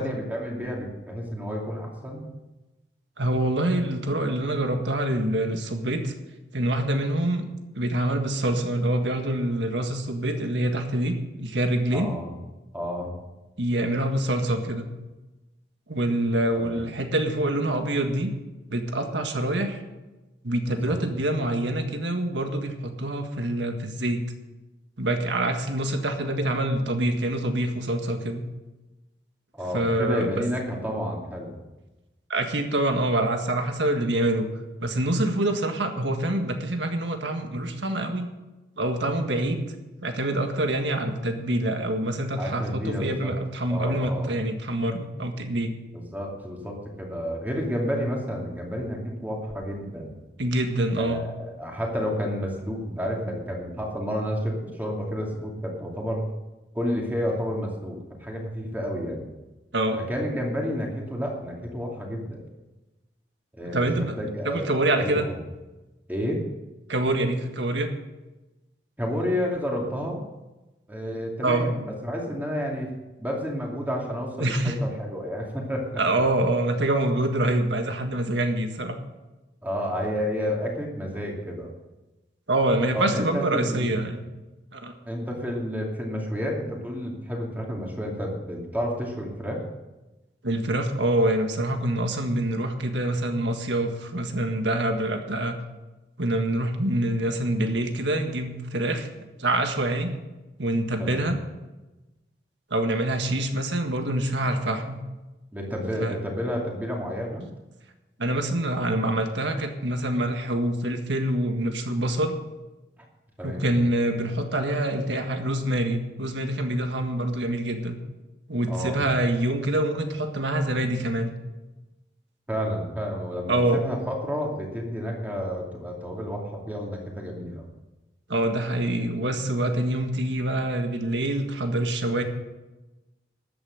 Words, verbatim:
تانية بيتعمل بيها بحيث إن هو يكون أحسن؟ هو والله الطرق اللي انا جربتها لل- للصبيط، ان واحده منهم بيتعمل بالصلصه، اللي هو بياخدوا ال- راس الصبيط اللي هي تحت دي اللي فيها الرجلين، آه آه يعملوها بالصلصه كده، وال... تمام. والحته اللي فوق اللي لونها ابيض دي بتقطع شرايح، بيتبلوها تتبيله معينه كده، وبرضه بيحطوها في ال... في الزيت. بقى على عكس النص اللي تحت ده بيتعمل طبيخ، كأنه طبيخ وصلصة وكده. آه فكده يبقى ليه فبس. نكهة طبعا حلوة. أكيد طبعا، اه على حسب على حسب اللي بيعمله. بس النص اللي فوق ده بصراحة هو فاهم، بتفق معاك إن هو طعم ملوش طعم قوي، أو طعمه بعيد، معتمد أكتر يعني على التتبيلة، أو مثلا أنت على هتحطه التتبيلة في إيه قبل ما بالظبط. تحم... قبل آه ما ت- آه يعني تحمره أو تقليه. بالظبط بالظبط كده. غير الجمبري مثلا، الجمبري نكهته واضحة جدا. جدا اه. آه، حتى لو كان مسلوق، انت عارف كان كان حصل مره انا شربت شوربه كده سي فود كانت تعتبر كل اللي فيها يعتبر مسلوق، كانت حاجه خفيفه قوي يعني. اه. فكان الجمبري نكهته، لا نكهته واضحه جدا. آه، طب مش أنت محتاج بتاكل آه، كابوريا على اي كده؟ بهارات. ايه؟ كابوريا، ليك في الكابوريا؟ كابوريا جربتها. آه، تمام، اه. بس بحس ان انا يعني ببذل مجهود عشان اوصل للحته الحلوه يعني. اه اه، محتاجة مجهود رهيب، عايزة حد مزاجنجي الصراحة. اه، هي هي اكله مزاج كده. اه، ما طب ينفعش تبقى انت وجبة في رئيسية ال... يعني. اه. انت في ال... في المشويات، انت بتقول بتحب الفراخ المشويه، انت بتعرف تشوي الفراخ؟ الفراخ اه، يعني بصراحة كنا أصلا بنروح كده مثلا مصيف، مثلا دهب، الغردقة، كنا بنروح ن- مثلا بالليل كده نجيب فراخ بتاع عشوة يعني، ونتبلها، تمام. أو نعملها شيش مثلا برضو نشويها على الفحم. بتتبل... بتتبلها تتبيله معينه؟ فأنا مثلا لما عملتها كانت مثلا ملح وفلفل وبنبشر بصل، تمام. وكان بنحط عليها التقى حاجة روزماري. روزماري ده كان بيديها طعم برضو جميل جدا، اه وتسيبها يوم كده، وممكن تحط معاها زبادي كمان. فعلا فعلا، ولما اه. تسيبها فتره بتدي نكهه، بتبقى التوابل واضحه فيها ونكهتها جميله. اه ده حقيقي. بس بقى تاني يوم تيجي بقى بالليل تحضر الشواية،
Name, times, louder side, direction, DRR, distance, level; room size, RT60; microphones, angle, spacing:
voice 1, 0.0-2.3 11.9-12.3 12.7-13.2 16.6-16.9 20.7-21.0 29.5-31.6 42.4-43.3 43.7-44.3 45.9-50.2 50.9-56.3 56.7-59.2 60.1-62.4 63.5-65.3 66.1-66.4 69.0-70.2 70.9-72.9 73.2-76.0 79.6-81.7 82.9-84.0 85.1-89.6 101.0-101.3 105.5-107.4 113.4-113.7 118.7-119.1 122.5-127.7, equal, 10° right, -1 dB, 2.5 m, -30 dB
voice 2, 3.2-6.1 6.5-7.4 7.7-12.1 13.6-14.9 15.9-18.3 18.7-19.8 20.4-24.2 25.0-28.5 29.7-30.4 32.3-34.5 34.8-38.3 38.8-39.6 40.0-45.8 50.4-51.2 59.7-60.0 63.7-64.2 64.4-65.3 66.9-67.9 71.4-71.7 74.4-74.7 76.0-79.0 82.5-84.2 84.7-84.9 90.4-95.6 96.2-100.1 100.6-101.4 102.7-105.0 106.0-106.2 108.2-112.3 113.4-118.0 118.5-121.3 123.5-123.8 128.3-132.2, right 1 dB, 80° right, 5 dB, 1.7 m, -25 dB
13.0 x 9.1 x 6.5 m, 1.1 s
head